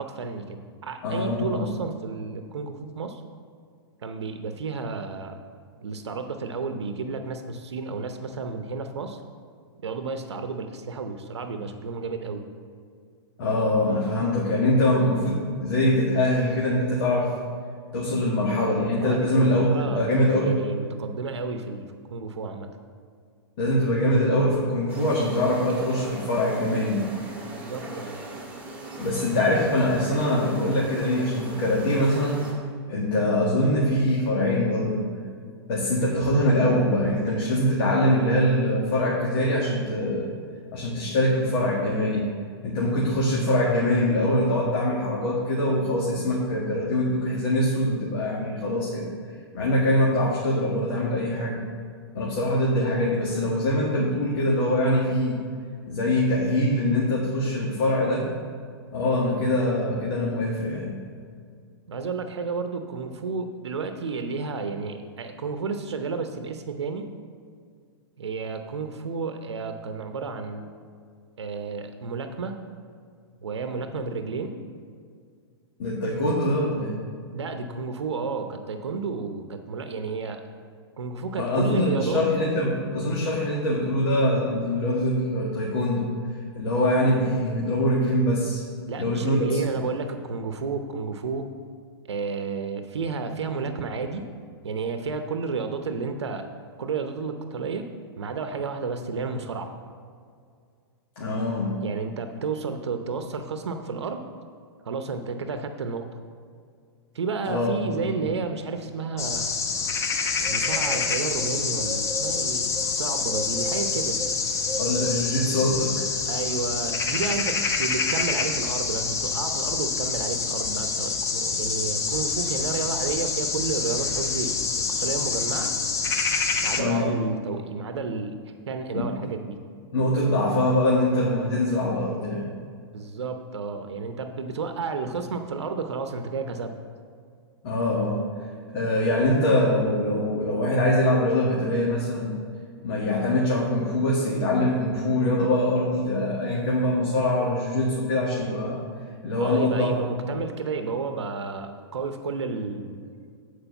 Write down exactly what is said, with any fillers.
فني كده. ع- اي بطوله اصلا اه. في الكونغ فو في مصر كان بيبقى فيها الاستعراض ده. في الاول بيجيب لك ناس من الصين او ناس مثلا من هنا في مصر، يقعدوا بقى يستعرضوا بالاسلحه، والصراحه بيبقى شكلهم جامد قوي. اه انا فهمتك، يعني انت المفروض زي بتتأهل كده ان انت تعرف توصل للمرحلة دي، يعني انت اه، لازم بتبقى الاول تبقى مرحله جامد قوي. يعني متقدمه قوي في ال- في الكونغ فو عامه. لازم تبقى جامد الاول في الكونغ فو عشان تعرف بقى تخش في الفرع كمان. بالظبط. بس انت عارف انا اصل انا بقول لك كده ليه، عشان في الكاراتيه مثلا انت اظن في فرعين برضو، بس انت بتاخدها من الاول بقى، يعني انت مش لازم تتعلم اللي هي الفرع القتالي عشان ت... عشان تشترك بالفرع الجمالي. انت ممكن تخش الفرع الجمالي من الاول وتقعد تعمل حركات كده وخلاص اسمك كاراتيه، ويدوك حزام اسود وتبقى يعني خلاص كده، مع انك يعني ما بتعرفش تضرب ولا تعمل اي حاجه. انا بصراحه ضد الحاجات دي، بس لو زي ما انت بتقول كده اللي هو يعني في زي تأهيل ان انت تخش الفرع ده، اه انا كده كده انا موافق يعني. عايز اقول لك حاجه برضو، الكونغ فو دلوقتي ليها يعني، الكونغ فو لسه شغاله بس باسم تاني. هي كونغ فو هي كان عباره عن آه، ملاكمه، وهي ملاكمه بالرجلين. ده التايكوندو ده ولا ايه؟ لا دي كونغ فو، اه كانت تايكوندو وكانت ملا... يعني هي كونغ فو كانت كل اظن الشرح الرياضات. اللي انت اظن الشرح اللي انت بتقوله ده من رياضه التايكوندو، اللي هو يعني بي... بيضربوا رجلين بس، لا بيضربوا مش رجلين رجلين، بس. انا بقول لك الكونغ فو الكونغ فو آه، فيها فيها ملاكمه عادي. يعني هي فيها كل الرياضات اللي انت، كل الرياضات القتاليه ما عدا حاجه واحده بس اللي هي المصارعه. اه. يعني انت بتوصل ت- توصل خصمك في الارض، خلاص انت كده خدت النقطه. في بقى اه. في زي اللي هي مش عارف اسمها، مصارعه تقريبا روماني ولا اسمها ايه، مصارعه برازيلي حاجه كده. ولا الجوجيتسو قصدك؟ ايوه دي بقى انت بت- بتكمل عليه في الارض بقى، انت بتوقعه في الارض وتكمل عليه في الارض بقى. سواء كونغ- يعني كونغ فو كانها رياضه عاديه فيها كل الرياضات، قصدي القتاليه المجمعه، ما عدا بقى اه. التوقيع، ما عدا الخنق بقى والحاجات دي. نقطة ضعفها بقى ان انت لما تنزل على الارض يعني. بالظبط اه، يعني انت ب- بتوقع خصمك في الارض، خلاص انت كده كسبت. اه. اه. آه، يعني انت لو لو لو واحد عايز يلعب رياضة قتالية مثلا، ما يعتمدش على الكونغ فو بس، يتعلم كونغ فو رياضة بقى ارضي ده، ايا كان بقى مصارعة ولا جوجيتسو كده عشان يبقى اللي هو اه نقط يبقى يبقى ضعف. مكتمل كده، يبقى هو بقى قوي في كل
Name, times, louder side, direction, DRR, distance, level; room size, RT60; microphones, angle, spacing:
voice 1, 0.0-3.2 4.0-5.4 5.8-9.2 9.8-12.4 19.0-22.7 27.5-28.2 61.9-67.1 68.2-70.7 71.4-72.6 73.4-74.6 77.3-80.4 81.0-82.2 88.9-91.5 92.1-94.2 94.6-96.5 96.8-97.9 98.2-99.7 101.8-104.2 104.8-106.1 107.1-109.5 110.5-114.2 116.3-124.5 125.0-125.7 126.6-128.4 128.7-129.6 132.9-136.7 149.4-153.1, right 4 dB, 85° right, 7 dB, 0.8 m, -31 dB
voice 2, 1.0-1.7 13.4-17.3 17.9-20.5 23.6-27.1 29.0-32.4 32.9-35.1 35.7-40.3 40.7-42.3 42.6-49.1 49.5-51.6 52.1-55.4 55.9-58.3 58.9-61.0 75.8-77.0 81.4-86.1 86.6-88.6 89.0-89.8 101.2-101.7 107.5-108.2 114.8-116.1 126.8-127.1 128.9-129.1 129.9-132.5 137.6-138.2 138.7-142.3 142.8-148.8 149.2-149.9, left 1 dB, 55° left, -4 dB, 1.8 m, -23 dB
sound 1, 24.9-32.5, right 2 dB, 10° right, 2.0 m, -39 dB
sound 2, 109.2-126.8, left 4 dB, 20° left, 0.9 m, -27 dB
9.0 x 4.7 x 7.0 m, 2.1 s
hypercardioid pair, 125°, 14 cm